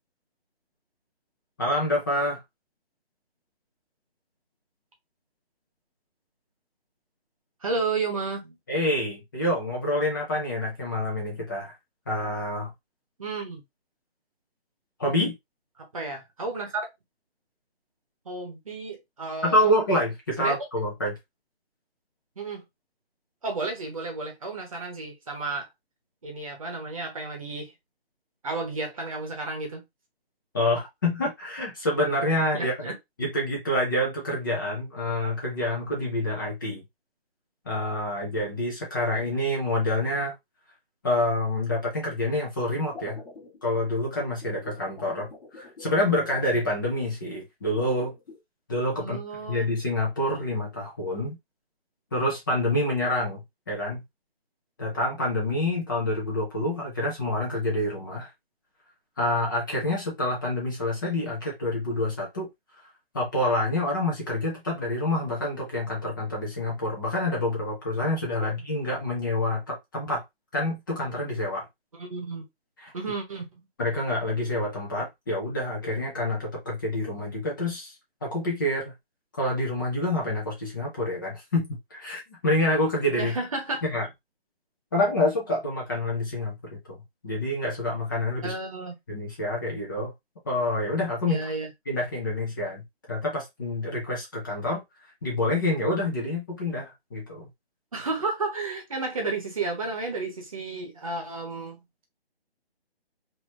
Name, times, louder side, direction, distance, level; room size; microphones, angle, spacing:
voice 1, 1.6-2.4 8.7-11.7 12.1-12.7 15.0-15.3 19.4-21.2 30.5-32.7 33.2-36.8 37.6-40.3 41.0-43.2 43.6-45.3 45.5-48.1 48.7-49.2 49.5-51.4 52.1-54.0 54.8-58.3 59.2-62.5 63.1-70.2 70.5-71.6 72.8-72.9 73.8-77.9 78.2-78.9 79.4-83.3 83.9-84.1 84.9-86.6 86.9-87.0 87.2-88.6 89.1-90.1 90.4-91.4 91.9-94.8 95.2-97.5, left 1 dB, 20° left, 1.1 m, -27 dB
voice 2, 7.6-8.6 13.2-13.6 15.8-16.8 18.2-19.7 20.4-20.6 22.4-22.6 23.4-25.7 26.2-27.7 28.4-29.8 32.5-33.0 48.9-49.7 68.4-68.5 71.9-72.4 72.9-73.6 83.1-83.8 88.4-89.0 91.3-91.7 97.9-101.8, right 3 dB, 35° right, 1.2 m, -32 dB
sound 1, 42.7-46.9 47.7-48.4, left 3 dB, 65° left, 2.2 m, -47 dB
4.0 x 3.0 x 3.1 m
hypercardioid pair, 175°, 31 cm